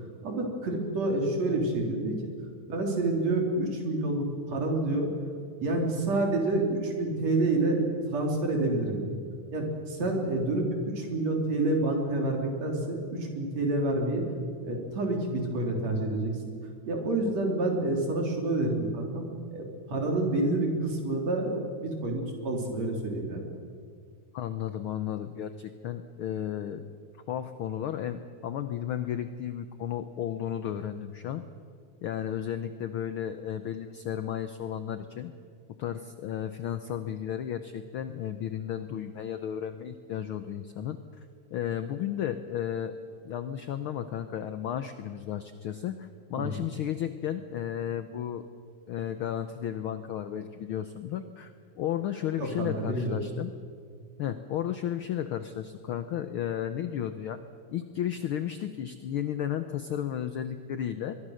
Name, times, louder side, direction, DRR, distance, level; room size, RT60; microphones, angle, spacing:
voice 1, 0.2-2.2 2.7-5.1 5.6-9.2 9.5-14.2 14.6-16.3 16.9-23.4 46.4-46.6 52.4-53.2, right 2 dB, 60° right, 1 dB, 4.3 m, -28 dB
voice 2, 24.3-26.8 27.3-31.4 32.0-35.3 35.8-41.0 41.5-42.9 43.2-48.5 48.9-53.5 54.2-57.4 57.7-61.1, left 10 dB, 90° left, 10 dB, 1.1 m, -33 dB
22.5 x 22.5 x 6.5 m, 2.2 s
omnidirectional pair, 3.4 m